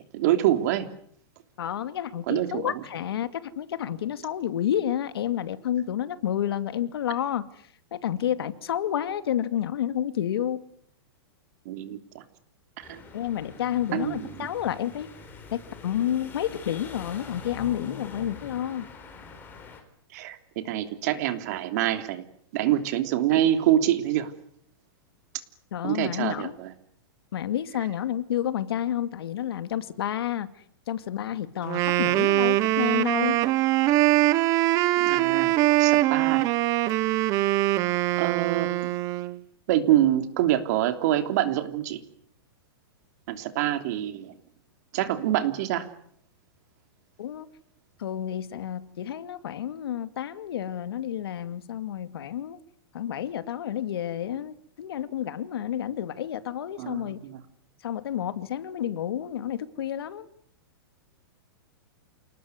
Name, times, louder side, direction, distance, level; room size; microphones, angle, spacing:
voice 1, 0.1-0.9 2.3-2.7 11.6-12.2 12.8-13.0 13.9-14.5 20.1-22.2 22.5-24.3 25.8-26.7 35.0-36.5 38.2-38.9 39.7-42.0 43.3-44.3 44.9-45.9 56.8-57.4, right 12 dB, 45° right, 3.1 m, -26 dB
voice 2, 1.6-7.5 7.9-10.6 13.1-15.1 15.5-18.9 25.7-26.6 27.3-30.5 30.9-33.4 47.2-47.5 48.0-52.6 52.9-57.2 57.8-60.3, left 10 dB, 75° left, 2.4 m, -30 dB
sound 1, 12.8-19.8, left 5 dB, 15° left, 4.4 m, -44 dB
Wind instrument woodwind instrument, 31.7-39.4, right 16 dB, 25° right, 1.1 m, -23 dB
28.5 x 19.5 x 9.6 m
supercardioid pair, 170°, 13 cm